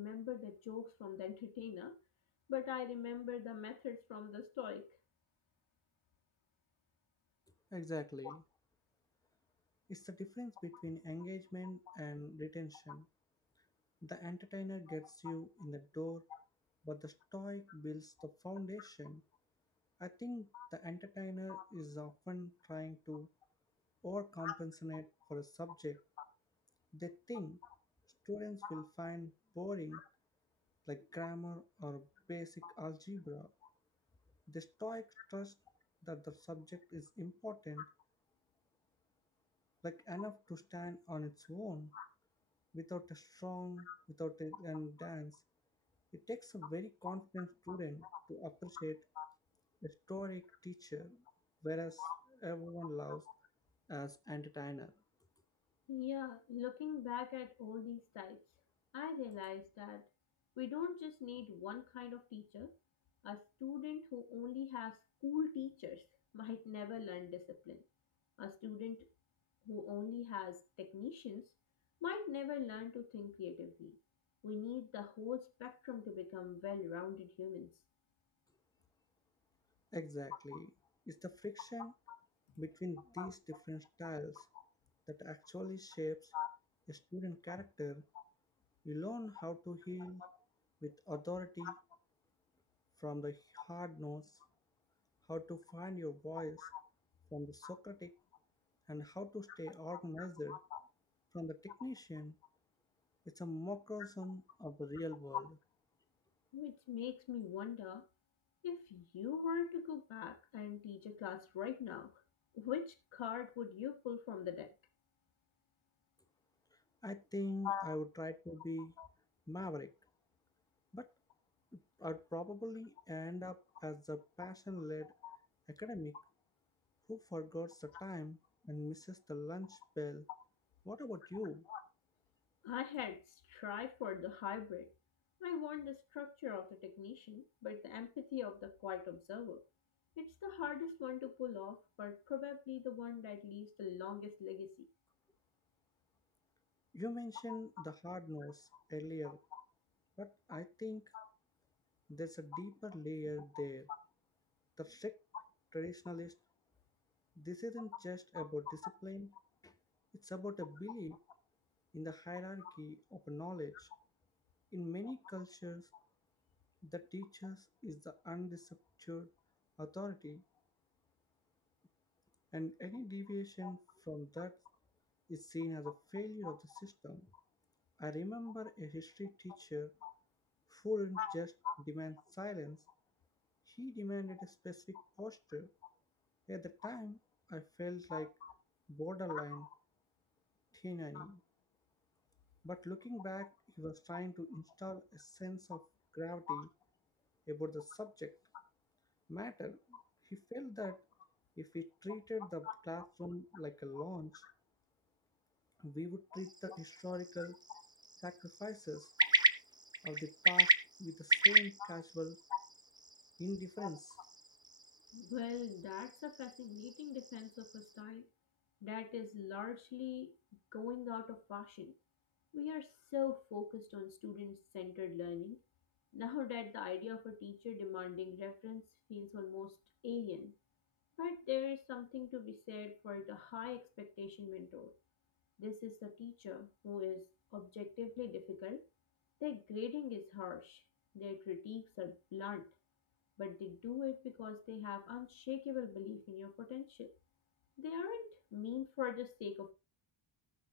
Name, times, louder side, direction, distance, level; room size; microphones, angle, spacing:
voice 1, 0.0-2.0 2.5-4.9 8.2-8.3 10.7-10.8 11.9-12.0 14.9-15.0 20.5-20.7 21.5-21.6 24.4-24.6 28.6-28.8 29.9-30.0 32.6-32.7 41.9-42.1 43.9-44.0 47.1-47.2 47.7-47.8 49.2-49.3 52.0-52.2 53.1-53.2 55.9-58.4 58.9-60.0 60.6-62.7 63.2-66.0 66.3-67.8 68.4-69.1 69.7-71.5 72.0-74.0 74.4-77.7 82.1-82.2 83.2-83.3 86.3-86.5 89.4-89.5 90.2-90.4 91.6-91.7 96.4-96.8 97.6-97.8 99.9-100.8 105.3-105.4 106.5-108.0 108.6-112.1 112.5-114.7 117.6-117.9 119.0-119.1 125.2-125.4 131.7-131.8 132.6-134.9 135.4-139.6 140.2-144.9 147.5-147.9 149.5-149.6 151.1-151.3 153.5-153.7 158.3-158.4 173.6-173.7 176.4-176.6 180.0-180.1 181.2-181.3 181.6-181.7 188.1-188.5 189.3-189.6 191.1-191.3 196.5-196.6 202.6-202.7 203.9-204.0 204.4-204.5 206.3-206.4 209.2-209.3 211.8-212.0 212.5-212.6 213.8-213.9 215.1-218.3 218.8-220.3 220.7-221.9 222.5-225.6 226.1-228.8 229.1-229.8 230.0-230.5 231.2-234.9 235.6-237.2 237.5-238.8 239.4-240.8 241.1-242.7 243.4-247.1 247.8-249.7, left 9 dB, 70° left, 1.9 m, -43 dB
voice 2, 7.7-8.4 9.9-13.1 14.0-16.2 16.8-19.2 20.0-23.3 24.0-26.0 26.9-27.6 28.2-30.0 30.9-33.5 34.5-35.5 36.0-37.8 39.8-41.9 42.7-43.9 44.2-45.4 46.1-49.0 49.8-51.2 51.6-52.1 52.4-53.2 53.9-54.9 79.9-80.7 81.1-81.9 82.6-84.5 85.1-86.3 86.9-88.0 88.8-90.2 90.8-91.7 93.0-94.4 95.3-96.6 97.3-98.1 98.9-100.6 101.3-102.4 103.4-105.5 117.0-118.9 119.5-119.9 120.9-121.1 121.7-125.1 125.7-126.2 127.1-128.4 128.6-130.2 130.8-131.6 146.9-149.4 150.2-151.0 152.1-153.9 154.8-155.1 155.7-156.3 157.4-159.3 159.6-159.7 160.1-161.2 161.9-163.9 164.7-165.9 166.8-169.3 169.8-170.4 172.5-174.5 175.3-177.3 178.0-179.9 180.7-181.5 181.9-182.8 183.7-185.7 186.5-187.2 187.5-188.3 188.9-189.7 190.7-191.4 192.6-193.5 193.8-195.8 196.1-196.7 197.5-198.4 199.3-200.0 200.2-201.0 201.6-204.4 205.8-207.6 208.2-209.1 210.0-210.7 211.0-212.4 213.4-214.0, left 2 dB, 10° left, 0.9 m, -45 dB
sound 1, 206.3-218.0, right 2 dB, 10° right, 0.6 m, -36 dB
19.0 x 6.5 x 2.7 m
wide cardioid pair, 160°, 49 cm